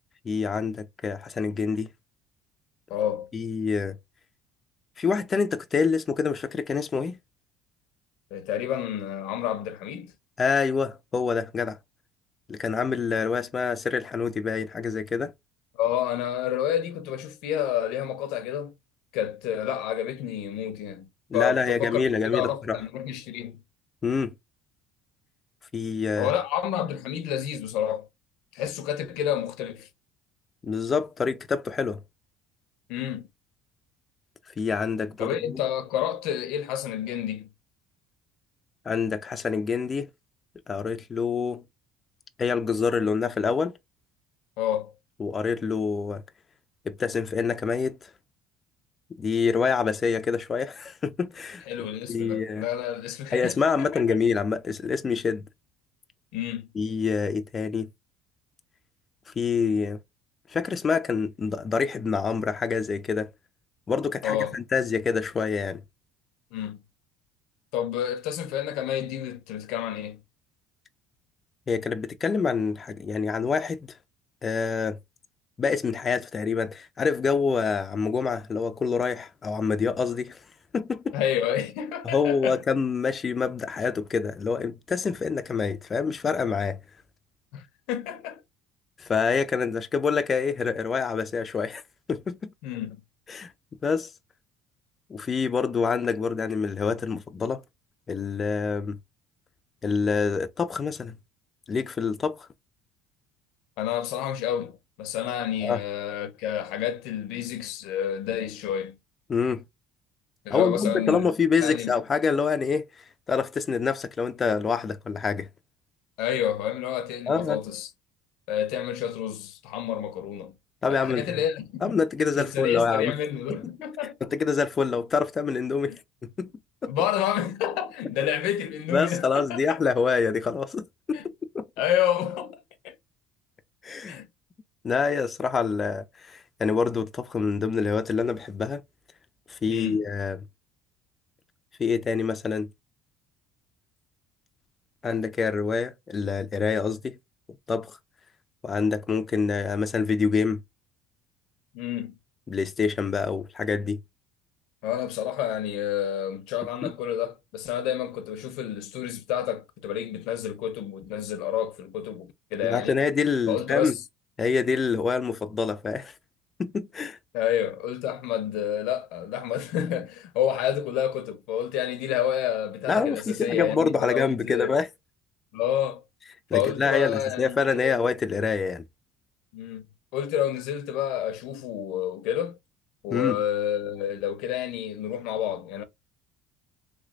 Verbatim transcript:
في عندك حسن الجندي. اه. في في واحد تاني انت كنت قايل لي اسمه كده، مش فاكر كان اسمه ايه. تقريبا عمرو عبد الحميد. ايوه هو ده جدع، اللي كان عامل رواية اسمها سر الحنوتي، باين حاجة زي كده. اه، انا الروايه دي كنت بشوف فيها ليها مقاطع كده. كانت لا عجبتني موت يعني. لا لا، فكنت هي بفكر جميلة كده جميلة اعرف الصراحة. نروح نشتريها. امم في هو لا، عمرو عبد الحميد لذيذ بصراحه. تحسه كاتب كده مختلف. بالظبط طريقة كتابته حلوة. امم. في عندك طب إيه، انت برضو. قرات ايه الحسن الجندي؟ عندك حسن الجندي، قريت له هي الجزار اللي قلناها في الأول، اه. وقريت له ابتسم فإنك ميت. دي رواية عبثية كده شوية. حلو الاسم في ده، لا لا الاسم. هي اسمها عامة جميل، عم... الاسم يشد. امم. في ايه تاني؟ في مش فاكر اسمها، كان ض- ضريح ابن عمرو حاجة زي كده، برضو كانت حاجة اه. فانتازيا كده شوية يعني. امم. طب ابتسم في انك ميت دي بت- بتتكلم عن ايه؟ هي كانت بتتكلم عن حاجة يعني، عن واحد آه بائس من حياته تقريبا. عارف جو آه، عم جمعة اللي هو كله رايح، أو عم ضياء قصدي. ايوه ايوه. هو كان ماشي مبدأ حياته بكده، اللي هو ابتسم في إنك ميت، فاهم؟ مش فارقة معاه. فهي كانت عشان كده بقول لك ايه، ر- رواية عبثية شوية. امم. بس. وفي برضو عندك برضو يعني من الهوايات المفضلة، ال- ال- الطبخ مثلا. ليك في الطبخ؟ انا بصراحه مش قوي، بس انا يعني اه. آه، كحاجات البيزكس آه، دايس شويه. امم اللي هو هو المهم مثلا طالما في بيزكس او اقلي. حاجة، اللي هو يعني ايه، تعرف تسند نفسك لو انت لوحدك ولا حاجة. ايوه فاهم، اللي هو تقلي اه اه. بطاطس، آه، تعمل شويه رز، تحمر مكرونه. طب يا عم انت، الحاجات اللي هي طب ما انت كده زي الفل السريع اهو يا عم. السريع منه ده. انت كده زي الفل لو بتعرف تعمل اندومي. بعرف اعمل. ده لعبتي الاندومي بس ده. خلاص، دي احلى هواية دي خلاص. ايوه. لا هي الصراحة ال- يعني برضو الطبخ من ضمن الهوايات اللي انا بحبها. في امم. آه، في ايه تاني مثلا؟ عندك هي الرواية ال- القراية قصدي، والطبخ. وعندك ممكن آه، مثلا فيديو جيم، امم. بلاي ستيشن بقى والحاجات دي. انا بصراحه يعني آه، متشائم عنك كل ده، بس انا دايما كنت بشوف الستوريز بتاعتك، كنت بلاقيك بتنزل كتب وتنزل اراك في الكتب وكده عشان يعني. هي دي فقلت الفهم، بس. هي دي الهواية المفضلة، فاهم؟ ايوه قلت احمد آه، لا ده احمد. هو حياته كلها كتب، فقلت يعني دي الهوايه لا بتاعتك هو في في الاساسيه حاجات يعني، برضه على طالما جنب كده كده. بقى. اه. لكن فقلت لا، هي بقى الأساسية يعني. فعلا هي هواية القراية يعني. مم. قلت لو نزلت بقى اشوفه وكده، امم ولو كده يعني نروح مع بعض يعني.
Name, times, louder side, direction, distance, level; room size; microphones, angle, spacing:
voice 1, 0.3-1.9 3.3-4.0 5.0-7.2 10.4-11.8 12.5-15.3 21.3-22.8 24.0-24.3 25.7-26.3 30.6-32.0 34.5-35.6 38.9-40.1 40.7-41.6 42.4-43.8 45.2-46.2 46.9-48.1 49.2-51.6 52.1-52.7 53.3-55.4 56.8-57.9 59.3-60.0 60.5-63.3 63.9-65.8 71.7-73.9 74.4-75.0 75.6-80.4 80.7-81.2 82.0-86.8 89.0-91.8 92.1-92.5 93.3-93.5 93.8-94.1 95.1-97.6 98.1-99.0 99.8-101.1 101.7-102.5 105.6-105.8 109.3-109.6 110.5-115.5 117.3-117.6 120.8-121.3 121.8-123.1 123.5-123.6 124.2-125.9 126.4-126.5 126.8-127.0 128.9-131.7 133.8-134.2 134.8-138.8 139.5-140.4 141.8-142.7 145.0-147.2 147.7-148.0 148.6-150.6 152.5-154.0 156.8-156.9 162.6-163.9 164.4-166.1 166.6-167.2 172.9-174.9 176.5-178.8 183.1-183.4, left 5 dB, 25° left, 0.3 m, -26 dB
voice 2, 2.9-3.3 8.3-10.1 15.8-18.7 19.1-22.0 22.3-23.6 26.2-28.1 28.5-29.9 32.9-33.3 35.2-37.5 44.6-44.9 51.7-54.0 56.3-56.7 64.2-64.6 66.5-66.8 67.7-70.2 81.1-82.5 87.5-88.4 92.6-93.0 103.8-109.0 110.4-111.3 111.6-112.0 116.2-117.9 118.5-120.6 120.9-122.0 122.4-124.2 125.9-126.0 126.9-129.8 131.1-131.3 131.8-132.9 134.1-134.3 139.7-140.1 151.7-152.2 154.8-162.9 163.5-163.9 167.3-174.7 175.5-176.0 176.5-177.9 179.5-179.9 180.1-182.6 183.0-185.8, left 10 dB, 75° left, 0.6 m, -29 dB
3.3 x 3.1 x 2.3 m
cardioid pair, 155°, 0 cm